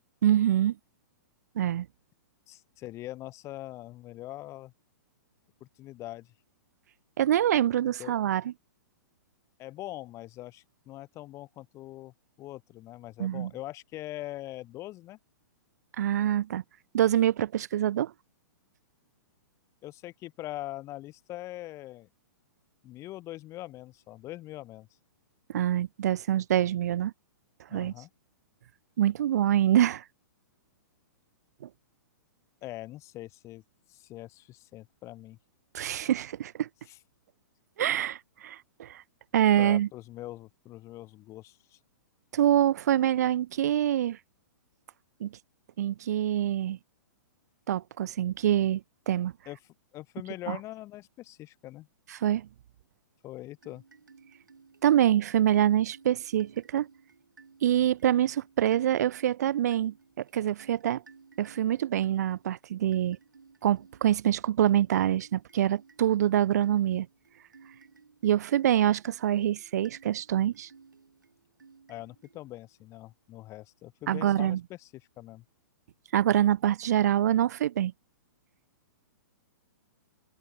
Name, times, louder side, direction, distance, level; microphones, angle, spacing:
voice 1, 0.2-0.8 1.6-1.9 7.2-8.5 13.2-13.5 16.0-16.6 16.9-18.1 25.5-27.1 27.7-27.9 29.0-30.0 35.7-36.7 37.8-39.0 39.3-39.9 42.3-44.2 45.2-45.3 45.8-46.8 47.7-48.8 49.1-49.3 50.5-50.6 52.1-52.5 54.8-56.9 57.6-59.9 60.3-61.0 61.4-63.2 63.6-67.1 68.2-70.7 74.1-74.6 76.1-77.9, right 11 dB, 60° right, 0.4 m, -25 dB
voice 2, 2.5-4.7 5.6-6.3 8.0-8.1 9.6-15.2 19.8-22.1 22.8-24.9 27.7-28.1 32.6-33.6 33.9-35.4 36.9-37.0 39.6-41.8 49.5-49.6 49.9-51.9 53.2-53.8 71.9-75.4, left 16 dB, 30° left, 2.4 m, -42 dB
sound 1, 53.6-72.8, right 5 dB, 80° right, 3.1 m, -58 dB
figure-of-eight pair, 115°, 10 cm